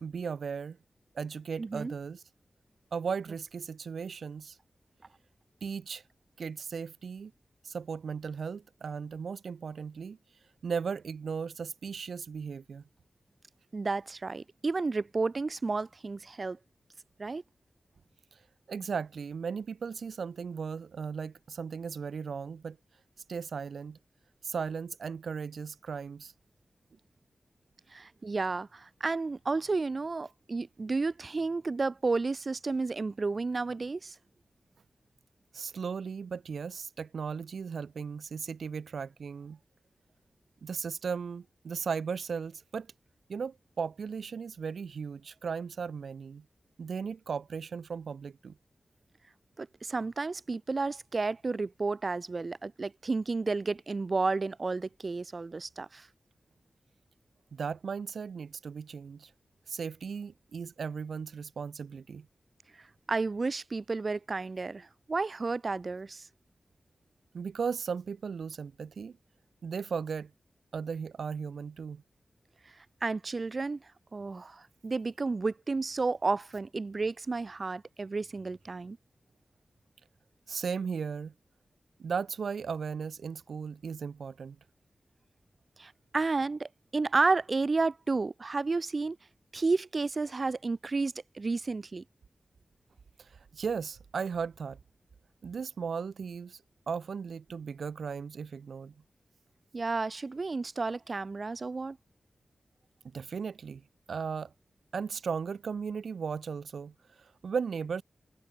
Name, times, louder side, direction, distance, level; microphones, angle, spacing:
voice 1, 0.0-0.8 1.1-2.2 2.9-4.6 5.6-6.0 6.4-7.3 7.6-10.2 10.6-12.8 18.3-18.4 18.7-22.8 23.3-24.0 24.4-26.3 35.5-39.6 40.6-42.9 43.3-46.4 46.8-48.5 57.5-59.3 59.7-62.3 67.3-69.2 69.6-70.3 70.7-72.0 80.5-81.3 82.0-84.6 93.2-94.8 95.4-96.6 96.9-98.9 103.1-103.8 104.1-104.5 104.9-108.0, right 6 dB, 90° right, 0.3 m, -36 dB
voice 2, 1.6-1.9 13.7-16.6 17.2-17.4 27.9-34.1 49.6-56.1 63.1-66.3 73.0-73.8 74.1-79.0 85.8-89.2 89.5-92.0 99.7-102.0, right 3 dB, 40° right, 0.8 m, -31 dB
wide cardioid pair, 130°, 0 cm